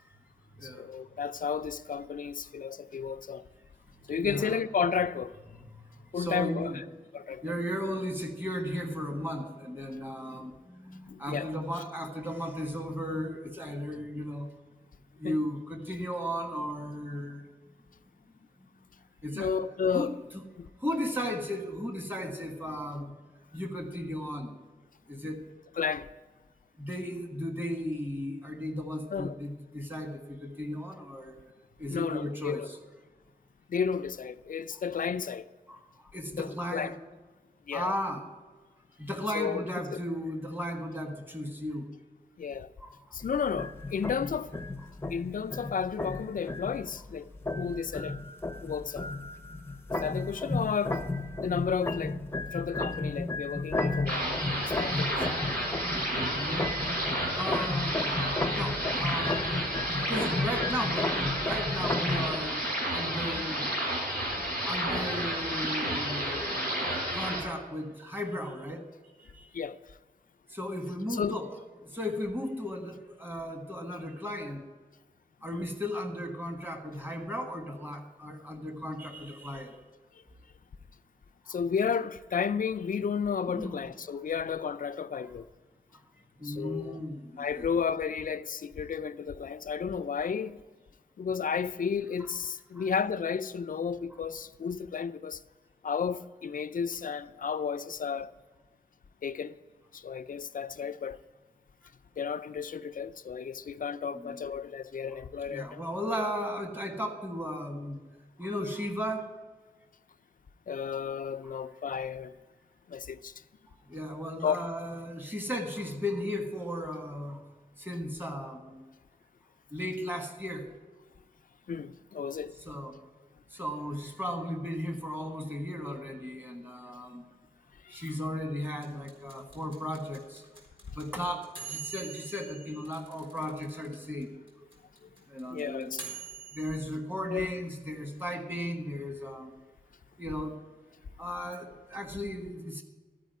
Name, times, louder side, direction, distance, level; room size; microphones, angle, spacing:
voice 1, 0.6-3.4 4.1-5.3 6.1-6.8 7.1-7.4 11.1-11.5 15.2-15.4 19.3-20.2 20.6-20.7 25.8-26.1 29.1-29.3 31.9-32.7 33.7-35.4 36.3-36.9 37.7-38.0 39.3-39.6 39.9-40.0 42.4-42.7 43.1-44.5 45.1-47.3 47.6-48.2 48.6-49.1 50.0-51.0 51.4-52.2 52.5-55.3 69.5-69.8 71.1-71.4 75.5-75.6 81.5-85.4 86.4-87.0 87.4-90.6 91.2-95.4 95.8-98.3 99.2-99.5 99.9-101.2 102.2-105.8 110.7-112.3 112.9-113.3 114.4-114.6 121.7-122.5 127.8-128.2 135.5-136.1 137.3-137.5, left 6 dB, 55° left, 0.5 m, -32 dB
voice 2, 4.2-4.6 5.4-5.8 6.1-6.8 7.4-14.5 15.2-17.5 19.2-19.6 19.9-20.4 20.8-23.1 23.5-24.6 25.1-25.4 26.8-31.4 31.8-32.8 34.7-34.8 35.7-35.8 36.1-37.0 37.7-38.3 39.0-41.9 42.8-43.0 50.4-50.5 56.3-56.7 57.3-58.1 58.5-59.6 60.1-62.6 62.9-63.7 64.7-68.9 69.2-69.5 70.5-74.6 75.4-79.8 83.5-83.9 85.1-85.2 86.4-87.7 90.2-90.3 92.2-92.4 92.8-93.0 104.1-104.4 105.4-108.0 108.4-109.3 111.4-111.6 113.9-117.4 117.8-118.8 119.7-120.7 122.5-123.0 123.5-127.3 127.9-130.4 130.9-134.3 135.3-136.1 136.5-139.5 140.2-140.6 141.2-142.8, equal, 10° right, 1.5 m, -36 dB
sound 1, 43.2-62.4, left 2 dB, 15° left, 0.7 m, -34 dB
sound 2, 54.1-67.4, right 1 dB, 65° right, 4.5 m, -31 dB
sound 3, 128.8-133.9 134.2-134.3 134.5-136.8, right 5 dB, 30° right, 3.6 m, -43 dB
13.5 x 5.0 x 9.1 m
wide cardioid pair, 95°, 16 cm